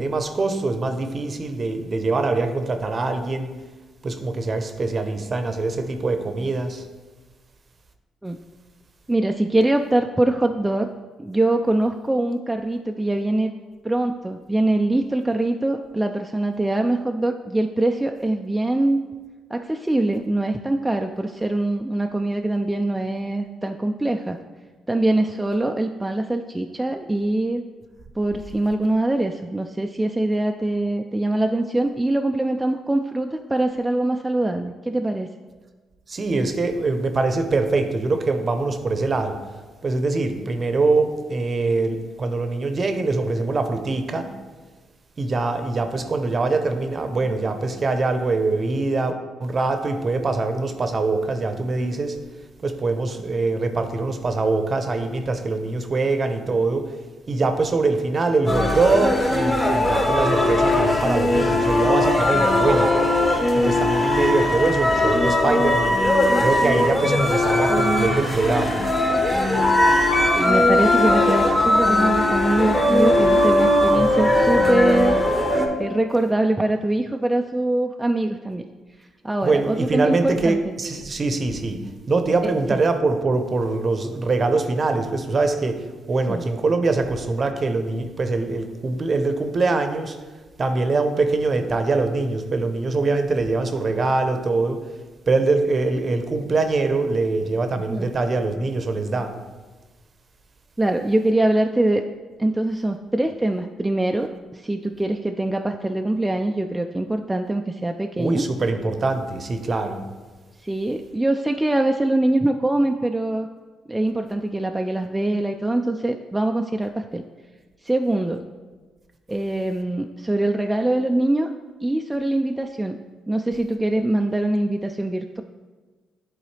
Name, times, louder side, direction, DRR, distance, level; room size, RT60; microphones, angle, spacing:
voice 1, 0.0-3.5 4.0-6.8 36.1-39.4 39.8-44.3 45.2-52.2 52.6-56.9 57.3-63.2 63.5-66.0 66.4-68.9 79.4-90.2 90.6-94.8 95.3-99.3 108.2-110.0, right 3 dB, 40° right, 7 dB, 0.7 m, -23 dB
voice 2, 9.1-10.9 11.2-13.5 13.8-19.1 19.5-24.4 24.9-27.7 28.2-35.3 70.4-75.2 75.8-78.6 79.0-80.6 82.4-82.8 86.3-86.4 97.8-98.1 100.8-102.0 102.4-108.4 110.6-113.5 113.9-117.2 117.8-118.4 119.3-121.5 121.8-123.0 123.3-125.4, right 1 dB, 10° right, 4 dB, 0.3 m, -23 dB
sound 1, 58.5-75.7, left 1 dB, 20° left, 1.0 m, -19 dB
11.0 x 3.8 x 3.3 m, 1.3 s
cardioid pair, 90°, 0 cm